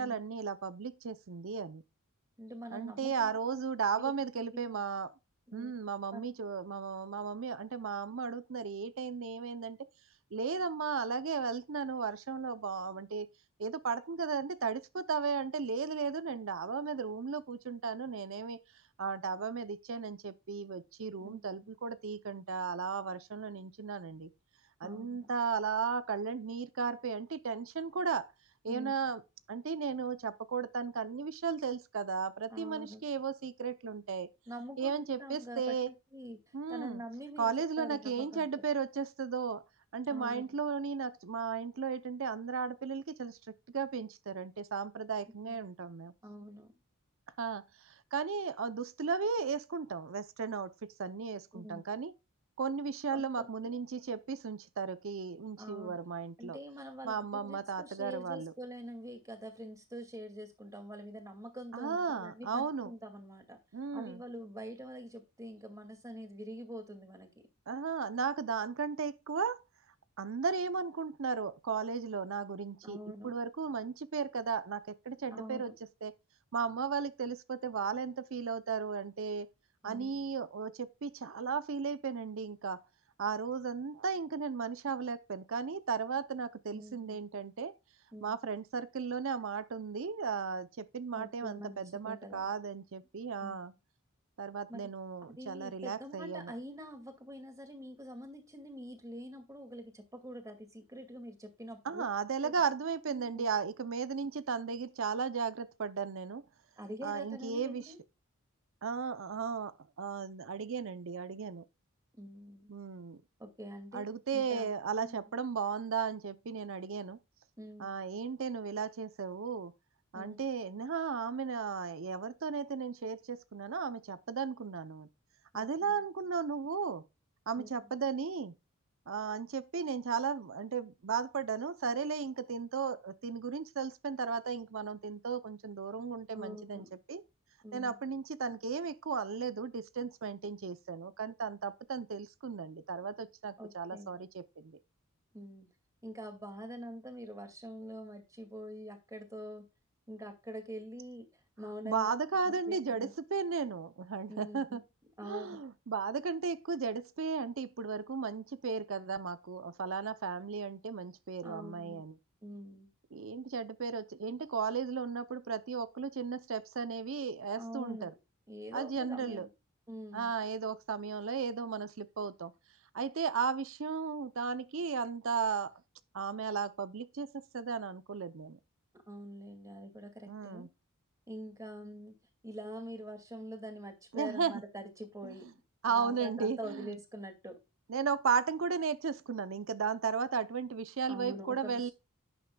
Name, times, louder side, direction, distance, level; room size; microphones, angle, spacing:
voice 1, 0.0-1.8 2.7-5.1 5.5-9.8 10.3-13.3 13.6-18.6 19.0-24.3 24.8-28.3 28.6-29.2 29.5-34.3 34.8-35.9 36.5-37.0 37.4-39.6 39.9-43.4 43.7-46.1 47.4-50.7 51.0-52.1 52.6-56.6 57.0-58.5 61.7-62.9 63.7-64.2 67.7-69.6 70.2-73.0 73.2-75.7 76.0-76.1 76.5-79.5 79.8-82.8 83.2-87.7 88.2-93.7 94.4-96.5 101.8-106.4 107.0-107.8 108.8-111.6 112.7-113.2 113.9-117.2 117.8-119.7 120.1-125.1 125.5-127.0 127.5-128.5 129.1-137.2 137.7-144.8 151.8-154.8 155.2-162.1 163.1-168.1 168.7-169.5 170.1-172.5 172.9-175.8 176.1-178.6 180.3-180.7 184.1-184.6 185.2-185.3 185.8-186.9 187.9-191.9, right 5 dB, 65° right, 0.6 m, -35 dB
voice 2, 2.4-3.6 3.9-4.1 4.5-4.8 5.5-5.7 6.1-6.3 21.2-21.7 24.8-25.3 28.6-29.0 32.5-33.0 34.5-35.8 36.1-38.5 40.1-40.4 46.2-46.7 51.5-51.9 53.1-53.5 55.6-56.0 56.4-63.6 63.9-67.3 72.8-73.3 75.3-75.7 79.8-80.1 86.7-87.2 88.1-88.4 91.2-92.5 93.4-93.6 94.7-94.8 95.4-102.1 102.4-102.5 103.1-103.4 106.8-108.0 112.2-112.7 113.4-114.1 114.3-114.7 115.0-115.2 117.6-117.9 120.1-120.5 125.5-125.7 127.6-127.9 136.3-136.9 137.6-138.0 143.6-144.2 145.3-145.7 146.0-149.7 150.1-151.3 151.6-152.1 152.5-153.1 154.3-154.8 155.2-155.6 161.4-162.0 162.4-162.9 167.6-168.1 168.5-169.5 169.9-170.3 179.1-180.7 181.3-182.2 182.4-185.6 185.9-187.6 191.1-191.9, equal, 15° right, 2.2 m, -46 dB
11.0 x 9.4 x 2.3 m
head